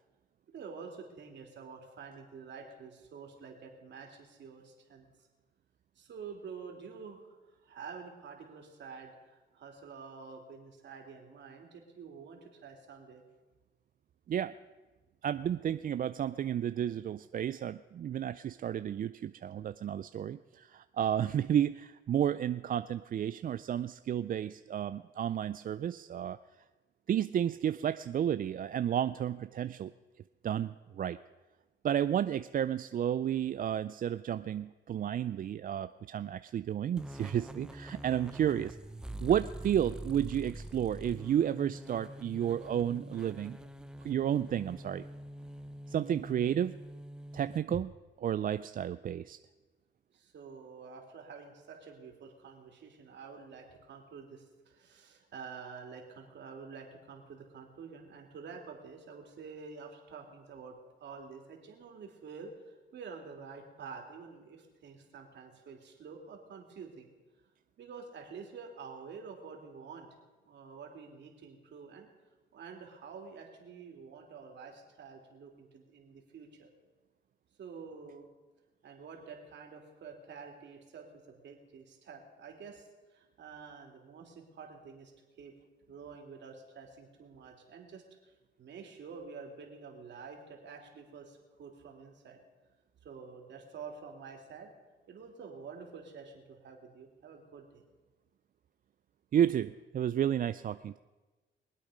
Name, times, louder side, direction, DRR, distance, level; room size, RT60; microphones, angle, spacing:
voice 1, 0.5-5.3 6.0-13.2 50.1-67.1 67.8-70.1 70.4-72.1 72.5-76.7 77.6-78.3 78.8-85.1 85.4-85.6 85.9-92.4 93.0-94.7 95.1-97.8, right 5 dB, 65° right, 2 dB, 3.1 m, -48 dB
voice 2, 15.2-26.4 27.1-29.9 30.4-31.2 31.8-38.8 39.2-43.6 44.0-45.0 45.9-46.7 47.3-47.9 48.2-49.4 99.3-101.0, right 10 dB, 45° right, 13 dB, 0.4 m, -32 dB
sound 1, 37.0-47.9, right 1 dB, 5° right, 0.7 m, -45 dB
23.0 x 8.6 x 5.1 m, 1.2 s
cardioid pair, 90°, 20 cm